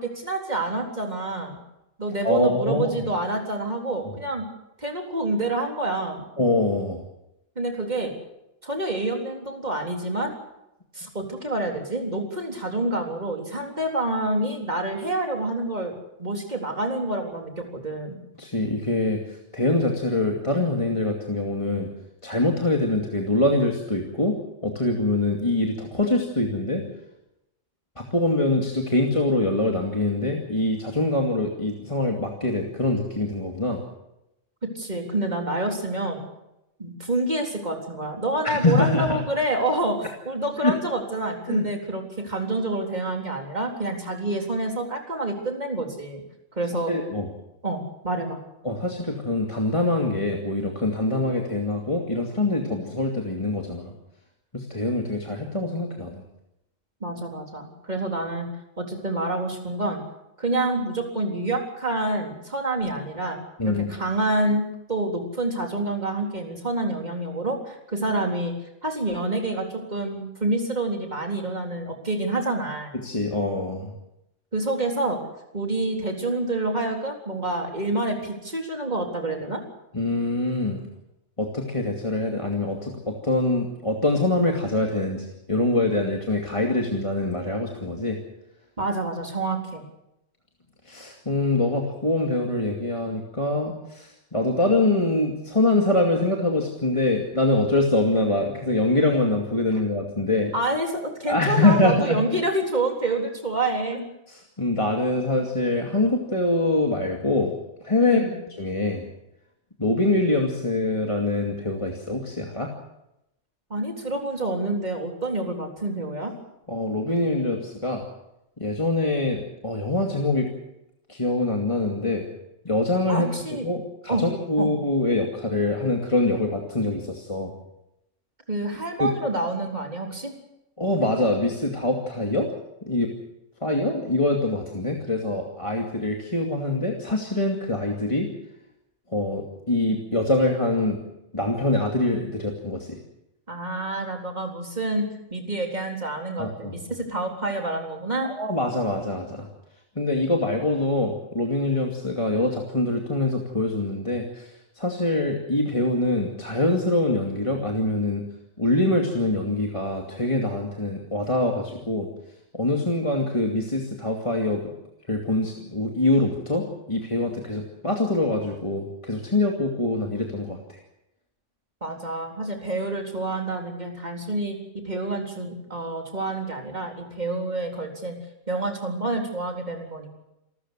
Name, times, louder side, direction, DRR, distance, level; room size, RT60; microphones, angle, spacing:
voice 1, 0.0-1.6 2.0-4.5 4.8-6.2 7.6-8.1 8.6-10.3 10.9-18.2 34.6-36.2 36.8-46.2 46.6-46.9 47.6-48.4 57.0-58.5 58.8-60.0 60.4-63.4 63.6-68.5 68.8-73.0 74.5-75.2 75.5-79.6 88.8-89.8 100.5-104.1 108.0-108.3 113.7-116.3 123.1-123.7 124.1-124.2 124.6-124.7 128.5-130.3 143.5-148.3 171.8-178.2 178.5-180.1, right 2 dB, 35° right, 2 dB, 4.0 m, -27 dB
voice 2, 2.2-3.0 3.9-4.1 6.4-7.0 18.4-19.2 19.5-21.9 22.2-24.3 24.6-26.8 28.0-33.8 38.4-39.2 40.6-40.8 41.5-41.7 46.9-47.3 48.6-53.9 54.5-56.2 63.6-63.9 73.0-73.9 79.9-80.8 81.4-88.2 90.9-100.5 101.3-102.2 104.3-107.5 107.8-108.2 108.6-109.1 109.8-112.7 116.7-118.1 118.6-120.5 121.1-122.3 122.6-123.3 123.6-127.5 129.0-129.1 130.8-132.5 132.9-133.1 133.6-138.3 139.1-141.0 141.3-143.0 146.4-146.8 148.2-149.5 150.0-158.2 158.6-162.1 162.5-164.7 165.1-170.8, left 2 dB, 25° left, 1 dB, 2.5 m, -24 dB
28.5 x 13.5 x 8.2 m, 0.86 s
omnidirectional pair, 1.2 m